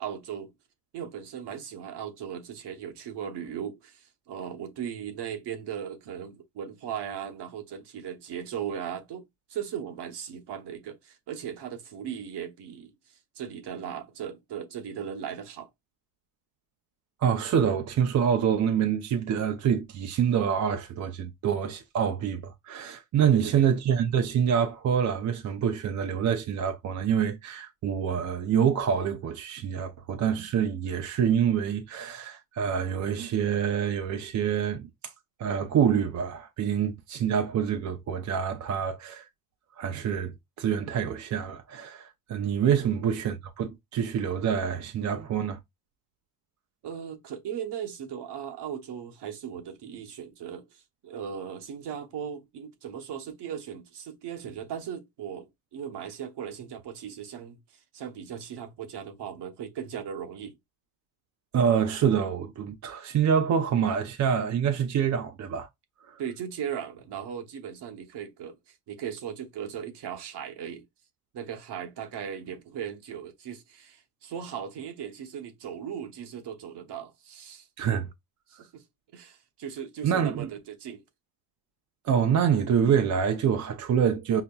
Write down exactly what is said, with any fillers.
澳洲，因为我本身蛮喜欢澳洲的，之前有去过旅游，呃，我对那边的可能文化呀，然后整体的节奏呀，都这是我蛮喜欢的一个，而且它的福利也比这里的啦这的这里的人来的好。哦，是的，我听说澳洲那边基本呃最底薪都要二十多几多澳币吧？那你现在对对对。既然在新加坡了，为什么不选择留在新加坡呢？因为我有考虑过去新加坡，但是也是因为呃有一些有一些呃顾虑吧，毕竟新加坡这个国家它还是资源太有限了。呃，你为什么不选择不继续留在新加坡呢？呃，可因为那时的澳澳洲还是我的第一选择，呃，新加坡应怎么说是第二选是第二选择，但是我因为马来西亚过来新加坡，其实相相比较其他国家的话，我们会更加的容易。呃，是的，我都新加坡和马来西亚应该是接壤，对吧？对，就接壤了，然后基本上你可以隔，你可以说就隔着一条海而已，那个海大概也不会很久，其实说好听一点，其实你走路其实都走得到，就是就是那那么的的近。哦，那你对未来就还除了就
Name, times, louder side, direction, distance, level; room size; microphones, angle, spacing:
voice 1, 0.0-0.5 0.9-9.2 9.5-15.7 23.2-23.7 42.7-43.0 46.8-57.6 57.9-60.6 66.2-70.8 71.3-77.7 78.5-78.8 79.1-81.0, right 8 dB, 55° right, 0.9 m, -38 dB
voice 2, 17.2-34.9 35.4-39.3 39.8-45.6 61.5-65.7 66.0-66.2 77.8-78.1 80.0-80.5 82.0-84.4, right 8 dB, 40° right, 0.5 m, -26 dB
5.6 x 2.0 x 2.2 m
cardioid pair, 105°, 50 cm